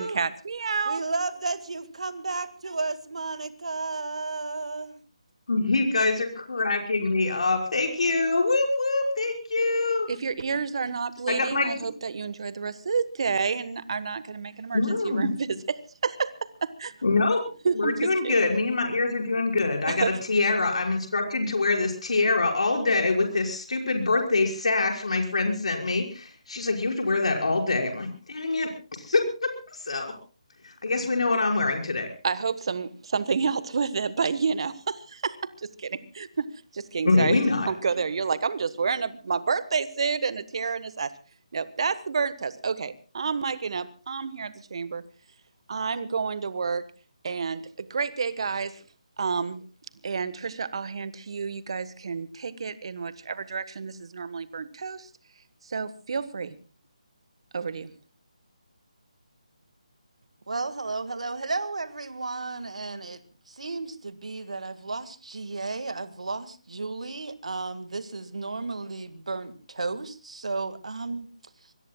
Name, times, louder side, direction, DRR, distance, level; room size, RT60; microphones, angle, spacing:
voice 1, 0.0-1.0 10.1-16.3 16.6-16.9 17.6-18.3 19.9-20.2 32.2-36.5 36.7-37.4 37.7-41.1 41.5-45.0 45.7-46.9 47.2-48.8 49.2-49.6 50.0-55.1 55.7-56.6 57.5-57.9, right 5 dB, 50° right, 15 dB, 1.3 m, -29 dB
voice 2, 0.9-5.0 60.5-63.2 63.5-71.3, right 3 dB, 65° right, 11 dB, 1.8 m, -33 dB
voice 3, 5.5-10.1 11.3-11.7 14.7-15.3 17.0-17.4 17.8-28.7 29.0-29.6 29.8-30.1 30.6-32.1 37.0-37.7, left 3 dB, 60° left, 1 dB, 5.6 m, -25 dB
25.5 x 21.5 x 2.3 m, 0.35 s
figure-of-eight pair, 150°, 4 cm